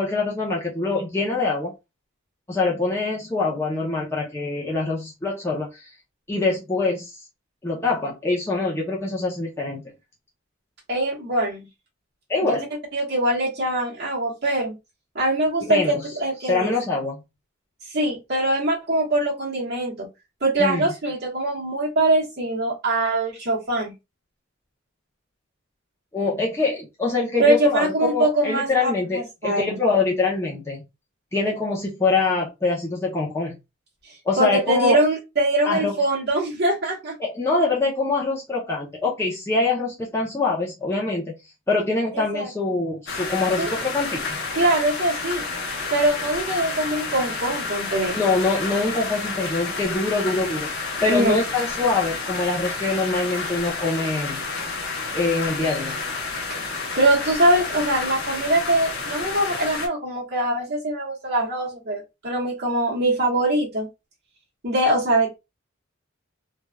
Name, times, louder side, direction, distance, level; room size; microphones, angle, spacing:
voice 1, 0.0-1.7 2.5-5.9 6.3-7.2 7.6-9.8 12.3-12.6 15.6-16.1 16.5-17.2 20.6-20.9 26.1-30.8 31.3-33.5 34.2-35.0 35.6-36.0 37.2-41.3 41.7-44.4 48.1-50.7 51.0-54.4 55.1-56.0, left 3 dB, 10° left, 0.6 m, -24 dB
voice 2, 10.9-11.7 12.4-12.6 12.9-14.7 15.1-16.7 17.9-20.1 20.4-23.9 27.4-29.8 34.0-37.1 42.1-42.5 43.6-43.7 44.5-45.4 45.9-48.1 51.1-51.3 56.5-56.6 56.9-63.9 64.6-65.4, right 1 dB, 50° right, 1.3 m, -23 dB
sound 1, 43.1-59.9, left 4 dB, 55° left, 0.9 m, -30 dB
3.1 x 2.4 x 2.2 m
head